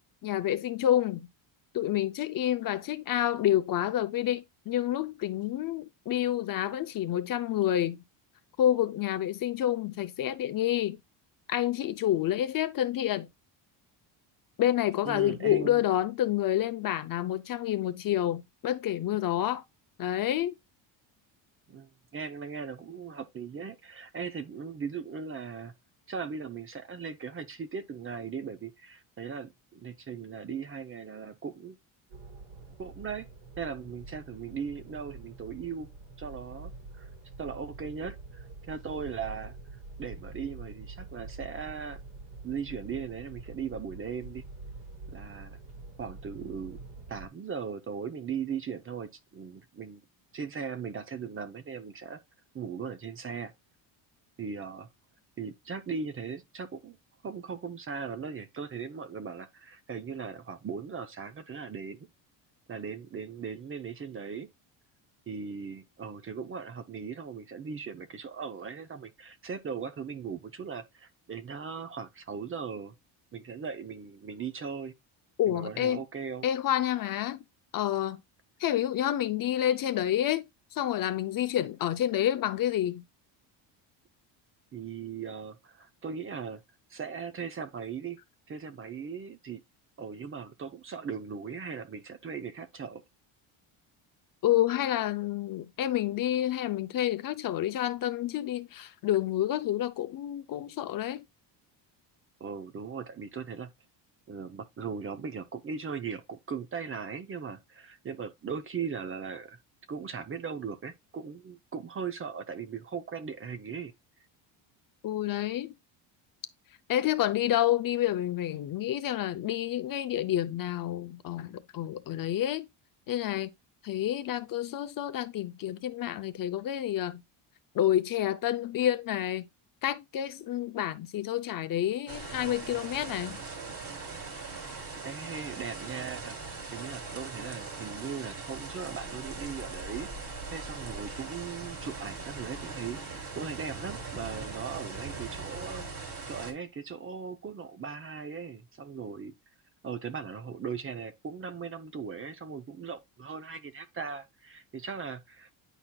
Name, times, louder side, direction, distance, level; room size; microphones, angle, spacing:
voice 1, 0.2-1.3 1.7-8.0 8.6-11.0 11.5-13.3 14.6-19.6 20.0-20.6 75.4-76.0 76.4-77.4 77.7-78.2 78.6-80.4 80.7-83.0 94.4-101.2 115.0-115.7 116.9-122.7 123.1-123.5 123.8-127.2 127.7-129.4 129.8-133.4, left 12 dB, 45° left, 0.5 m, -29 dB
voice 2, 15.0-15.8 21.7-25.7 26.1-31.8 32.8-33.3 33.6-35.9 36.2-36.7 37.0-37.1 37.4-39.6 40.0-42.0 42.4-44.4 45.1-45.6 46.0-46.8 47.1-50.0 50.3-52.2 52.5-53.5 54.4-54.9 55.4-57.0 57.2-62.1 62.7-64.5 65.3-72.9 73.3-74.9 75.5-76.5 84.7-86.6 86.9-88.2 88.5-89.6 90.0-93.0 102.4-103.7 104.3-109.6 109.9-113.9 135.0-145.9 146.3-149.3 149.8-155.5, right 6 dB, 25° right, 0.6 m, -38 dB
sound 1, 32.1-47.3, right 3 dB, 80° right, 4.9 m, -46 dB
sound 2, 132.1-146.5, right 4 dB, 45° right, 2.7 m, -40 dB
9.9 x 4.3 x 2.3 m
cardioid pair, 115°, 49 cm